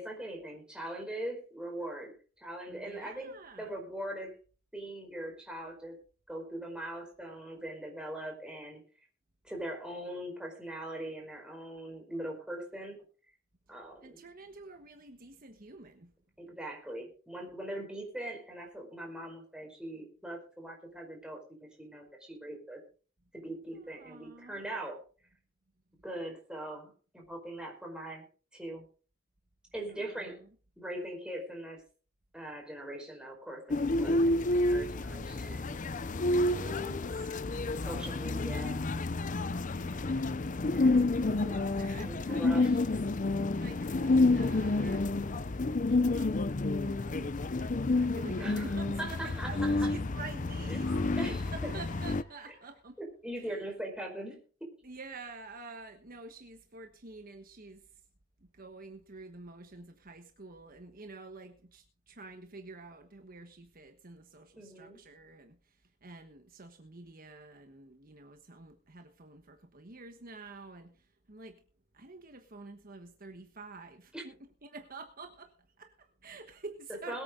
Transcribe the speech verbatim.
It's like anything, challenges, reward, challenge. And I think the Yeah. reward is seeing your child just go through the milestones and develop and to their own personality and their own little person. And Um, turn into a really decent human. exactly. When when they're decent, and that's what my mom would say. She loves to watch us as adults because she knows that she raised us to be decent, and we Aw. turned out good. So I'm hoping that for mine too. It's different Aw. raising kids in this uh, generation, though, of course, than it was in her generation. With social media, it's rough. She's my niece. Easier to say cousin. Yeah, uh, no, she's fourteen and she's going through the motions of high school and, you know, like ch- trying to figure out where she fits in the social hmm structure and and social media and, you know, has home, had a phone for a couple of years now. And I'm like, I didn't get a phone until I was thirty-five, you know? The So, phone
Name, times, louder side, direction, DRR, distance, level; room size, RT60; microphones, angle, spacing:
voice 1, 0.0-4.3 4.7-6.0 6.3-8.8 9.4-13.0 13.7-14.2 16.4-21.4 21.8-22.8 23.3-25.0 26.0-28.3 28.5-28.8 29.7-30.4 30.8-31.8 32.3-35.7 37.8-38.8 40.4-41.0 42.0-42.8 48.4-48.7 49.0-49.9 50.7-50.8 51.2-51.8 53.0-54.7 64.6-65.0 74.1-74.2 77.1-77.2, right 1 dB, 5° right, 0 dB, 4.8 m, -41 dB
voice 2, 2.7-3.7 14.0-16.1 23.7-24.8 29.9-30.5 36.3-37.3 38.2-38.4 39.7-40.4 40.8-42.7 43.6-53.0 53.4-53.6 54.8-58.0 58.4-71.6 71.9-74.4 74.6-77.2, right 3 dB, 45° right, 6 dB, 1.3 m, -49 dB
sound 1, 33.7-52.2, left 2 dB, 40° left, 0.6 m, -29 dB
Car, 45.7-53.4, left 1 dB, 70° left, 7.1 m, -58 dB
21.5 x 8.8 x 3.8 m, 0.38 s
head